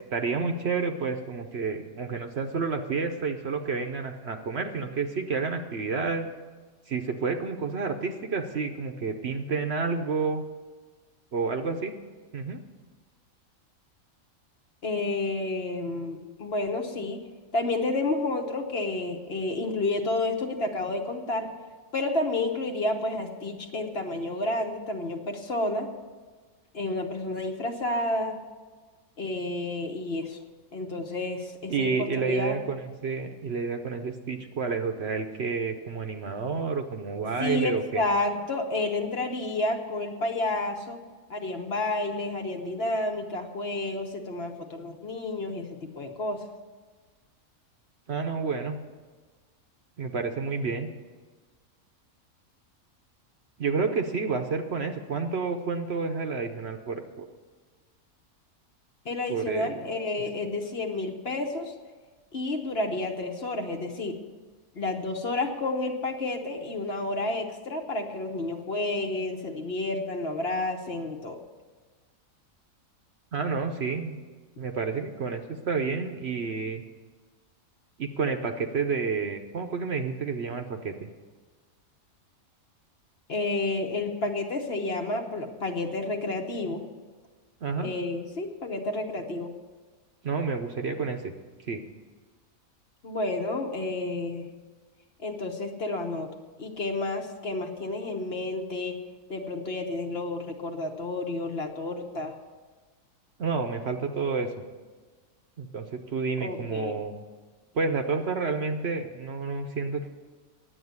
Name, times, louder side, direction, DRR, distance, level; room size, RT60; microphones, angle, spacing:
voice 1, 0.1-6.3 6.9-10.4 11.3-11.9 12.3-12.6 31.7-38.0 48.1-48.8 50.0-50.9 53.6-57.3 59.3-59.8 73.3-74.2 74.6-76.8 78.0-81.1 87.6-87.9 90.2-91.3 91.7-91.8 103.4-104.5 105.6-107.1 107.7-110.1, right 4 dB, 55° right, 5 dB, 1.0 m, -30 dB
voice 2, 14.8-17.2 17.5-21.5 21.9-25.9 26.7-28.4 29.2-30.4 30.7-32.6 37.4-41.0 41.3-46.4 59.0-61.7 62.3-64.2 64.7-71.4 83.3-86.8 87.8-89.5 93.0-94.5 95.2-96.3 96.6-99.0 99.3-102.4 106.4-106.9, left 2 dB, 50° left, 3 dB, 1.2 m, -30 dB
10.0 x 8.0 x 9.5 m, 1.4 s
omnidirectional pair, 1.5 m